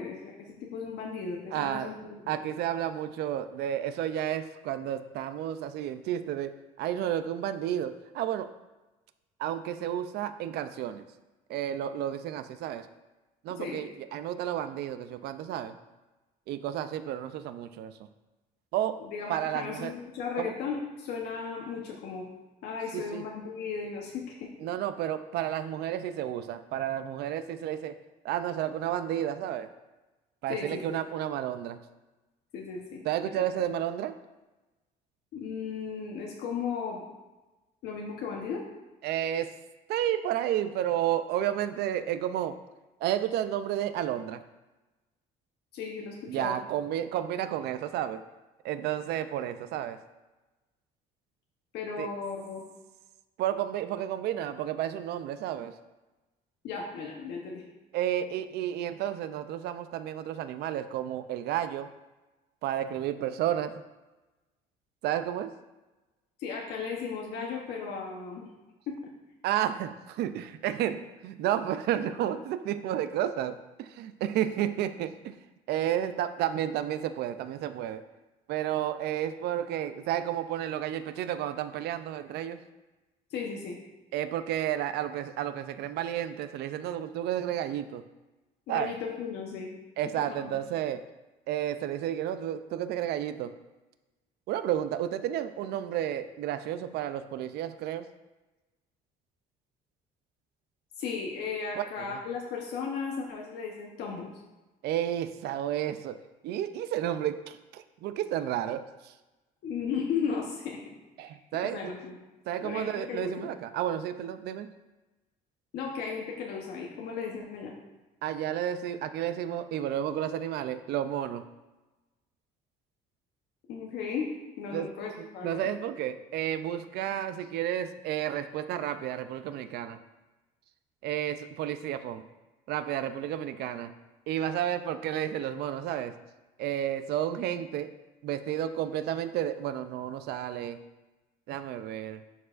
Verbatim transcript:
Ese tipo es un bandido. Ese ah, es un... Aquí se habla mucho de eso, ya es cuando estamos así en chiste de, ay no, lo que un bandido. Ah, bueno, aunque se usa en canciones, eh, lo, lo dicen así, ¿sabes? No, porque sí. A mí me gustan los bandidos, que yo cuánto, ¿sabes? Y cosas así, pero no se usa mucho eso. O digamos, para las mujeres. Si escucha reggaetón, suena mucho como, ay, sí, soy sí. un bandido y no sé qué. No, no, pero para las mujeres sí se usa. Para las mujeres sí se le dice, ah, no, será una bandida, ¿sabes? Para sí, decirle sí. que una, una malondra. Sí, sí, sí. ¿Te has escuchado ese de malondra? Mm, es como lo mismo que bandido. Eh, sí, por ahí, pero obviamente es como, ¿has escuchado el nombre de alondra? Sí, lo escuché. Ya, combi combina con eso, ¿sabes? Entonces, por eso, ¿sabes? Pero... Sí. Por combi porque combina, porque parece un nombre, ¿sabes? Ya, ya, ya entendí. Eh, y, y, y entonces nosotros usamos también otros animales, como el gallo, para describir personas. ¿Sabes cómo es? Sí, acá le decimos gallo, pero a... ah, no, pero no, ese tipo de cosas. Eh, también, también se puede, también se puede. Pero es porque, ¿sabes cómo ponen los gallos el pechito cuando están peleando entre ellos? Sí, sí, sí. Es porque a, a, lo que, a lo que se creen valientes se le dicen, no, tú que te crees gallito. Gallito fino, sí. Exacto, entonces eh, se le dice que no, tú, tú que te crees gallito. Una pregunta, ¿usted tenía un nombre gracioso para los policías, creo? Sí, eh, acá bueno. Las personas a veces le dicen tombos. Esa o eso. ¿Y, y ese nombre? ¿Por qué es tan raro? No sé. ¿Sabes? ¿Sabes cómo le, le decimos acá? Ah, bueno, sí, perdón, dime. No, que hay gente que lo usa ahí. ¿Cómo le dicen allá? Allá le decimos, aquí le decimos, y volvemos con los animales, los monos. Ok, no lo no, ¿no sabes por qué? Eh, busca, si quieres, eh, respuesta rápida, República Dominicana. Eh, policía, pon. Rápida, República Dominicana. Y vas a ver por qué le dicen los monos, ¿sabes? Eh, son gente vestido completamente de... Bueno, no, no sale. Déjame ver.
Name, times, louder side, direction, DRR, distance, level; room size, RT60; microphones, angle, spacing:
voice 1, 0.0-2.2 13.6-13.8 19.0-22.2 22.6-24.5 30.5-31.0 32.5-33.3 35.3-37.0 37.8-38.6 45.7-46.6 51.7-52.6 56.6-57.6 66.4-68.5 68.9-69.1 83.3-83.8 88.7-89.7 90.3-90.6 101.0-104.3 109.6-110.8 111.2-111.4 111.6-112.1 112.6-113.5 115.7-117.7 123.7-125.7, left 5 dB, 75° left, -1 dB, 1.0 m, -35 dB
voice 2, 1.5-1.9 2.3-8.5 9.4-11.0 11.5-12.9 13.4-15.8 16.5-17.9 18.7-19.0 19.3-19.9 20.4-20.5 22.9-23.2 24.6-28.0 28.2-29.7 30.4-31.8 33.0-34.1 39.0-39.6 39.9-42.6 43.0-44.4 46.3-48.2 48.6-50.0 52.0-52.1 53.4-55.7 57.9-61.9 62.6-63.8 65.0-65.5 69.4-75.3 75.7-78.0 78.5-82.6 84.1-88.0 88.7-88.9 90.0-91.0 91.5-93.5 94.5-98.1 101.8-102.2 104.8-109.1 111.2-111.8 112.5-114.7 118.2-121.4 124.7-124.9 125.2-130.0 131.0-132.2 132.7-133.9 134.3-136.2 136.6-137.9 138.2-140.8 141.5-142.2, right 11 dB, 75° right, 11 dB, 0.4 m, -31 dB
11.0 x 4.6 x 2.5 m, 1.1 s
cardioid pair, 110°, 17 cm